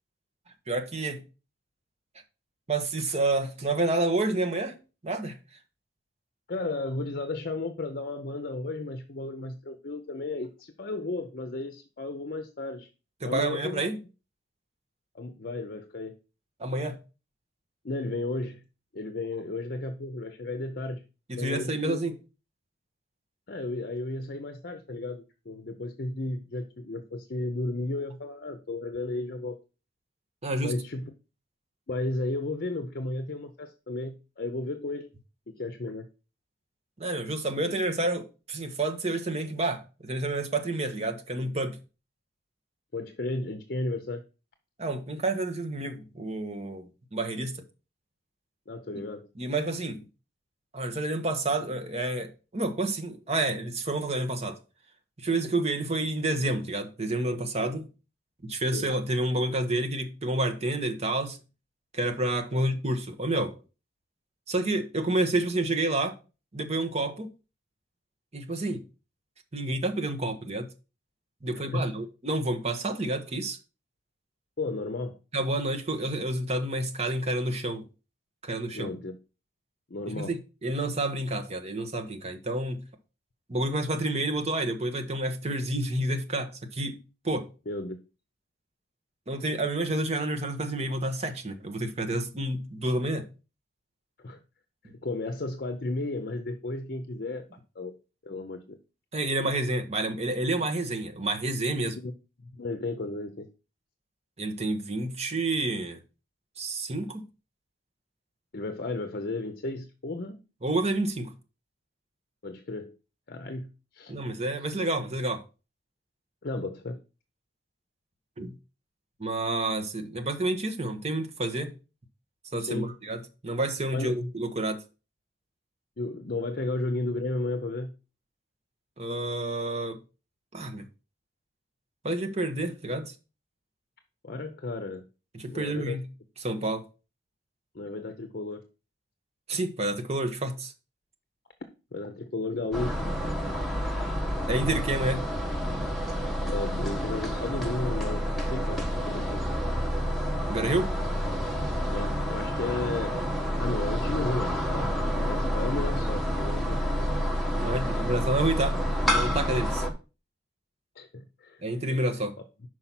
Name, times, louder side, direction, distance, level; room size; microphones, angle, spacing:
voice 1, 0.7-1.2 2.7-4.8 5.0-5.4 13.2-14.0 16.6-17.0 21.3-22.1 30.4-30.8 37.0-41.8 44.8-47.6 49.4-50.0 50.7-54.6 55.2-57.9 58.5-61.4 61.9-63.5 64.5-66.2 66.5-67.3 68.3-68.8 69.5-70.7 71.4-73.6 75.3-77.8 78.4-78.9 80.1-82.8 83.5-87.0 87.2-87.5 89.3-93.3 99.1-102.0 104.4-106.0 106.6-107.2 110.6-111.3 114.1-115.4 118.4-118.5 119.2-121.7 122.5-124.8 129.0-130.0 130.5-130.8 132.0-133.1 135.3-136.0 136.4-136.8 139.5-140.7 144.5-145.2 150.4-150.9 157.6-158.8 159.0-159.8 161.6-162.3, right 2 dB, 35° right, 1.1 m, -29 dB
voice 2, 6.5-12.9 13.2-13.9 15.1-16.1 17.8-18.6 18.9-21.0 21.3-22.0 23.5-29.6 30.6-31.1 31.9-35.1 35.5-36.1 42.9-44.2 48.7-49.3 58.7-59.0 62.5-62.7 68.6-68.7 71.5-72.0 74.6-75.2 78.7-79.2 79.9-80.4 87.7-88.0 94.2-94.4 95.0-97.4 97.8-97.9 98.2-98.8 101.9-102.1 102.4-103.5 108.5-110.4 112.4-113.0 113.3-114.1 116.4-117.0 122.6-123.0 123.9-124.3 126.0-127.9 134.2-135.1 135.5-136.0 137.7-138.7 141.9-143.4 146.4-149.5 151.9-153.2 153.6-157.1 161.0-161.6 161.9-162.0, left 2 dB, 55° left, 0.7 m, -34 dB
sound 1, 142.7-159.9, equal, ahead, 1.2 m, -29 dB
5.7 x 4.8 x 5.8 m
head